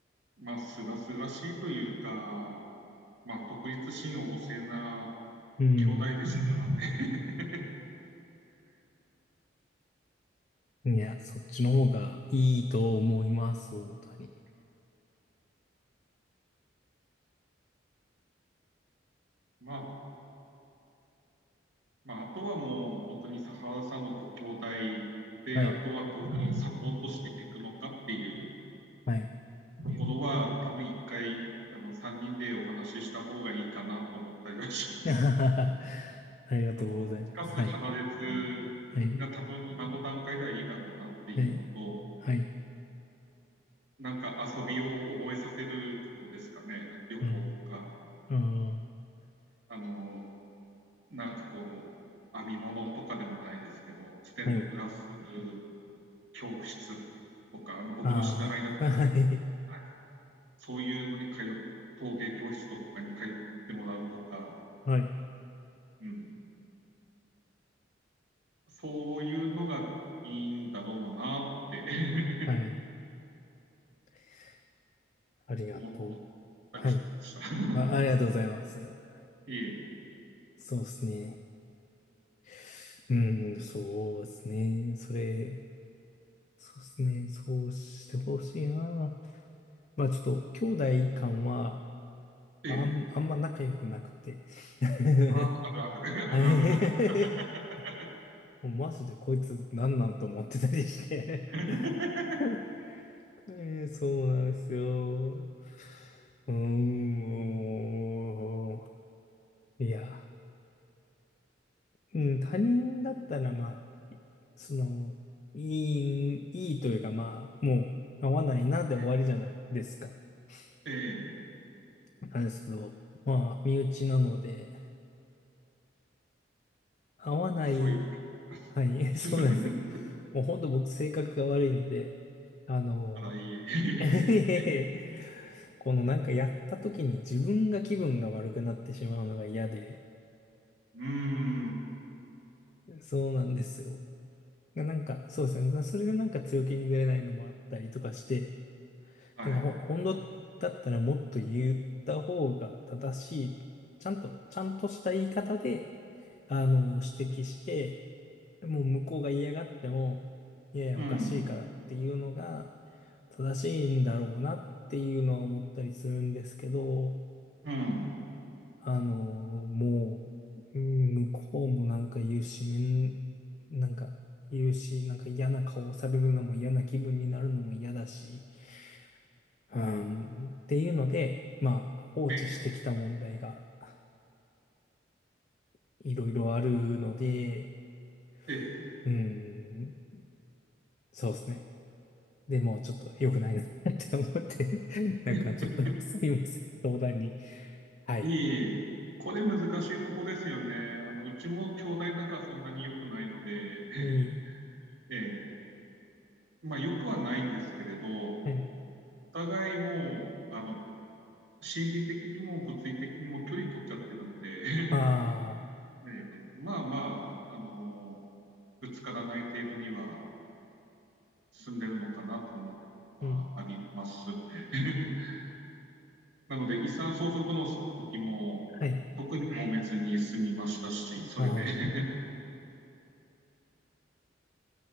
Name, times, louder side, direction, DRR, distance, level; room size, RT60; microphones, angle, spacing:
voice 1, 0.4-2.6 3.2-5.1 5.9-7.6 19.6-19.9 22.0-25.0 25.5-28.5 29.8-31.4 31.7-35.0 36.8-37.0 37.3-38.7 39.2-42.0 44.0-47.4 47.7-47.9 49.7-50.2 51.1-51.9 52.3-55.6 56.3-57.0 57.5-59.0 59.7-59.9 60.6-61.6 62.0-63.4 63.7-64.6 66.0-66.3 68.8-69.9 70.2-72.5 75.7-76.2 76.7-76.9 77.2-77.8 79.5-79.8 92.6-92.9 95.3-95.5 95.7-96.9 97.8-98.1 101.5-102.4 120.8-121.4 127.8-128.0 128.5-128.6 129.2-129.6 133.2-134.3 140.9-141.8 149.4-149.6 160.9-161.4 167.6-168.2 182.3-182.6 188.5-188.9 195.3-195.7 198.2-198.8 199.2-204.2 204.4-204.5 205.1-205.4 206.6-208.4 209.3-210.8 211.6-215.0 216.0-218.2 218.8-220.2 221.5-222.8 223.2-225.5 226.5-228.7 229.2-232.1, right 1 dB, 80° right, 1 dB, 2.1 m, -36 dB
voice 2, 5.6-6.2 10.8-14.3 25.5-25.8 29.1-29.3 35.0-36.2 36.5-37.7 38.9-39.2 41.3-41.6 42.2-42.5 47.2-47.5 48.3-48.9 54.5-54.7 58.0-59.5 64.9-65.1 72.5-72.9 74.1-74.6 75.5-76.2 76.7-77.0 77.7-79.2 80.6-81.4 82.4-85.6 86.6-89.4 90.0-91.8 92.7-95.5 96.3-97.3 98.6-101.9 102.4-102.6 102.8-103.1 103.5-108.9 109.8-110.2 112.1-113.8 114.6-115.1 115.5-118.0 118.2-120.1 120.5-120.8 122.2-122.9 123.3-124.8 127.2-128.0 128.7-129.7 130.3-132.1 132.7-133.4 134.0-140.0 142.9-144.0 144.8-148.5 149.1-150.2 150.6-153.5 154.0-155.8 156.5-158.0 158.6-160.3 160.7-162.7 163.3-164.6 164.9-167.2 168.8-170.3 170.7-173.2 173.7-174.1 174.5-179.1 179.7-181.4 181.6-183.9 186.0-187.7 189.0-190.2 191.1-191.6 192.5-196.6 196.8-198.3 204.0-204.3 208.5-208.7 214.9-215.7 223.2-223.5 228.8-229.0 231.2-232.0, left 3 dB, 40° left, 6 dB, 0.3 m, -31 dB
16.0 x 6.1 x 7.3 m, 2.8 s
head